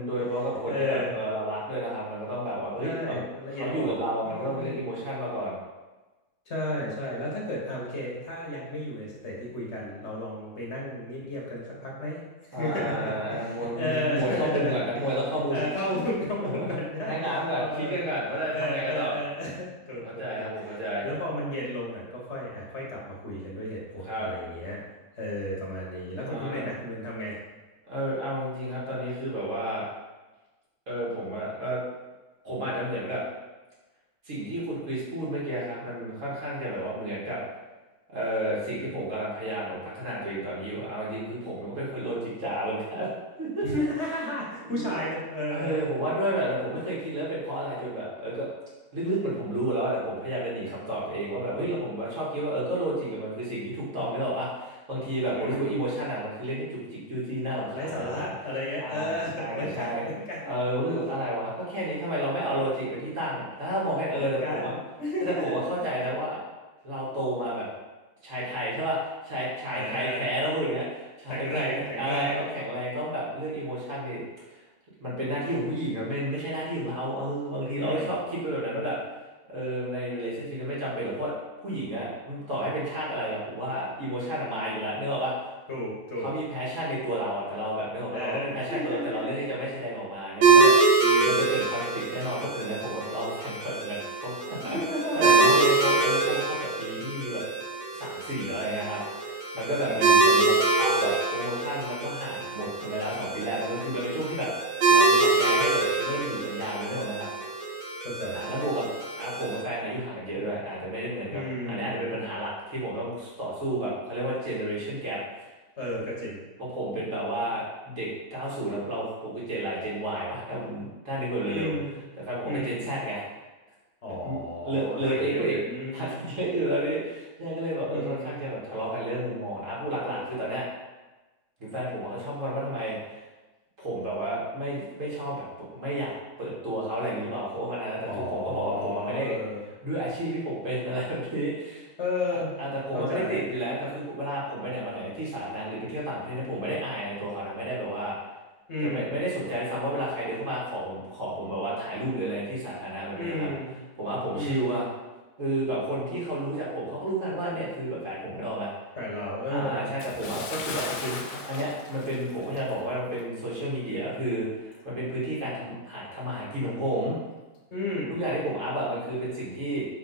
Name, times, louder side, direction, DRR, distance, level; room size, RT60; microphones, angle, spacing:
voice 1, 0.0-3.2 3.5-5.6 12.5-15.6 16.4-16.7 17.0-19.1 19.9-21.0 24.0-24.3 26.3-26.7 27.9-29.9 30.9-31.8 32.4-33.2 34.2-37.4 38.1-43.1 43.4-43.6 44.7-45.0 45.5-48.5 48.9-58.3 58.8-60.1 60.4-64.7 65.2-66.4 66.8-67.7 68.2-74.2 75.0-79.0 79.5-81.3 81.6-85.3 86.2-90.7 91.2-94.8 95.1-97.4 97.9-107.3 108.3-108.9 109.1-115.2 116.6-121.7 122.3-123.2 124.2-124.4 124.6-125.5 125.9-130.6 131.6-133.2 133.8-135.5 135.7-136.1 136.4-139.4 139.8-141.9 142.3-148.1 148.8-153.5 154.0-154.8 155.4-158.7 159.5-167.2 168.1-169.8, right 1 dB, 40° right, -7 dB, 2.1 m, -31 dB
voice 2, 0.7-1.1 2.8-4.8 6.5-12.2 12.5-14.7 15.5-17.3 17.6-18.0 18.5-24.8 25.1-27.4 43.6-45.8 55.3-55.7 57.7-60.5 64.1-65.7 69.7-70.3 71.3-72.5 77.8-78.1 85.7-86.3 88.1-89.4 91.0-91.5 94.6-95.5 99.8-100.2 108.0-108.4 111.3-111.9 115.8-116.4 121.4-122.0 122.4-122.9 124.0-126.2 127.9-128.4 138.1-139.7 142.0-142.5 142.9-143.4 148.7-149.2 153.1-153.7 154.3-154.8 159.0-159.9 167.7-168.1, left 1 dB, 35° left, -4 dB, 1.5 m, -33 dB
sound 1, 90.4-109.6, right 3 dB, 70° right, 1.7 m, -25 dB
Bathtub (filling or washing) / Splash splatter, 160.0-162.9 163.2-163.4 163.9-164.0, left 5 dB, 70° left, 1.3 m, -38 dB
5.6 x 4.4 x 4.1 m, 1.2 s
omnidirectional pair, 2.3 m